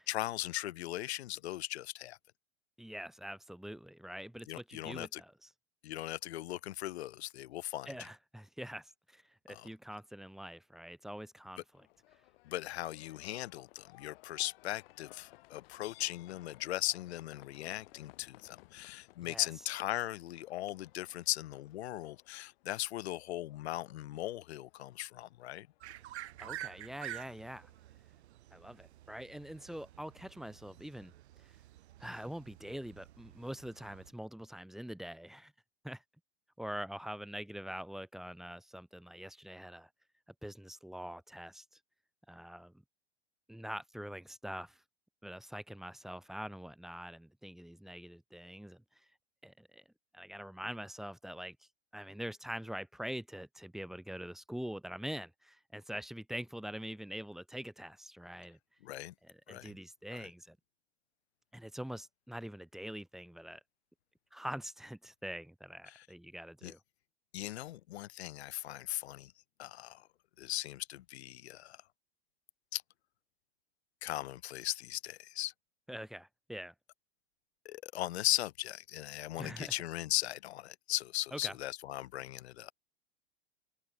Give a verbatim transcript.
Trials and tribulations, those just happen. Yes, absolutely, right? But it's You don't what you you don't do have with to those. you don't have to go looking for those, they will find you. Yeah, yes. A Um, few constant in life, right? It's always but conflict. but how you handled them, your perspective approaching them, addressing them, and reacting to them makes Yes. entirely all the difference in the world. That's where the whole mountain molehill comes from, right? Okay, yeah, yeah, yeah. I love it, right? And and so I'll catch myself even it won't be daily, but m most of the time, it's multiple times in the day. Or I'll have a negative outlook on, uh, something like yesterday, I had a a business law test, um, not thrilling stuff, but I was psyching myself out and whatnot and thinking these negative things, and and and I gotta remind myself that, like, I mean, there's times where I prayed to to be able to go to the school that I'm in, and so I should be thankful that I'm even able to take a test, right? Right, And and do right, these right. things, and and it's almost not even a daily thing, but a constant thing that I that you gotta You, do. you know, one thing I find funny, uh, this seems to be uh, commonplace these days Okay, yeah. on this subject, and I want to get your insight on it. So, so, so Okay. that's why I'm bringing it up.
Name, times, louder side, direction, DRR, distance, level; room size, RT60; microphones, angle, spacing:
voice 1, 0.1-2.2 4.5-5.2 5.8-7.9 9.5-9.7 12.4-25.7 58.8-59.1 59.5-59.7 60.1-60.3 65.9-66.1 66.6-66.7 67.3-69.3 69.6-70.0 70.4-71.8 72.7-72.8 74.0-75.5 77.6-82.7, left 14 dB, 75° left, 2.8 m, -38 dB
voice 2, 2.8-5.5 7.9-11.9 19.2-19.5 26.4-27.7 28.5-31.1 32.0-35.5 35.8-36.0 36.6-39.9 40.4-41.8 42.3-42.8 43.5-44.8 45.2-48.8 49.4-49.8 50.1-51.6 51.9-58.6 59.2-60.6 61.5-63.6 64.3-66.8 75.9-76.7 79.4-79.8 81.3-81.5, equal, ahead, 1.0 m, -44 dB
Livestock farm animals working animals, 11.7-28.2, left 19 dB, 60° left, 7.7 m, -61 dB
sound 1, 25.8-34.1, right 14 dB, 80° right, 7.6 m, -50 dB
open air
supercardioid pair, 150°, 32 cm